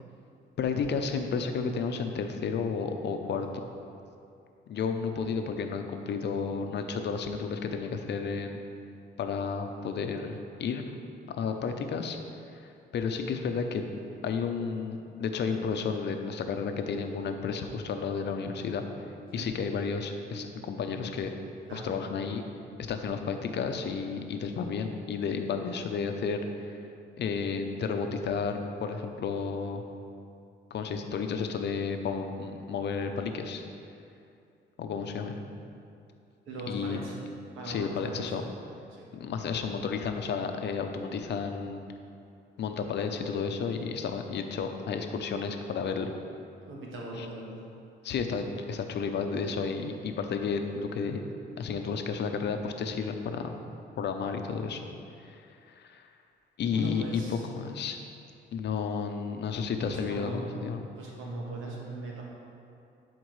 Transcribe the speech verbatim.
Prácticas en empresa creo que tenemos en tercero o, o cuarto. Yo aún no he podido porque no he cumplido, no he hecho todas las asignaturas que tenía que hacer en- para poder ir a prácticas, pero sí que es verdad que hay un, de hecho hay un profesor de nuestra carrera que tiene una empresa justo al lado de la universidad y sí que hay varios es- compañeros que pues trabajan ahí, están haciendo las prácticas y, y les va bien y de, van de eso de hacer, eh, de robotizar, por ejemplo, ¿cómo se dice? Toritos esto de para mo- mover paliques o como se llame. Los Y palets para sí, palets, eso. motorarlos. Sí. Hacen eso, motorizan, o sea, eh, automatizan montapalets y todo eso. Y, estaba, y de hecho, hay excursiones para ver. Lo pinta bonito, además. Sí, está, está chulo y parte de eso. Y, y parte que lo que asignaturas que haces en la carrera, pues te sirven para programar y todo eso. Bueno, Y, y poco pues, más. No, no sé si te ha pues servido la como, conversación. pues como puedas, me va.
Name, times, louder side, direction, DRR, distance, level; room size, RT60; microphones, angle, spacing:
voice 1, 0.6-3.5 4.7-8.6 9.2-10.9 11.3-12.2 12.6-13.9 14.2-18.9 19.3-21.3 21.7-22.4 22.9-26.8 27.2-29.8 30.7-33.6 34.8-35.4 36.7-37.0 37.6-38.4 39.1-41.8 42.6-46.1 47.2-47.3 48.0-51.2 51.6-53.5 54.0-54.8 55.2-56.0 56.6-58.0 58.5-60.9, left 5 dB, 60° left, 6 dB, 0.7 m, -32 dB
voice 2, 21.7-22.0 36.5-37.1 37.5-38.2 38.9-39.1 46.7-47.6 56.7-57.5 59.8-60.4 61.0-62.2, right 2 dB, 85° right, -3 dB, 1.4 m, -39 dB
11.5 x 4.4 x 3.2 m, 2.5 s
cardioid pair, 90°, 20 cm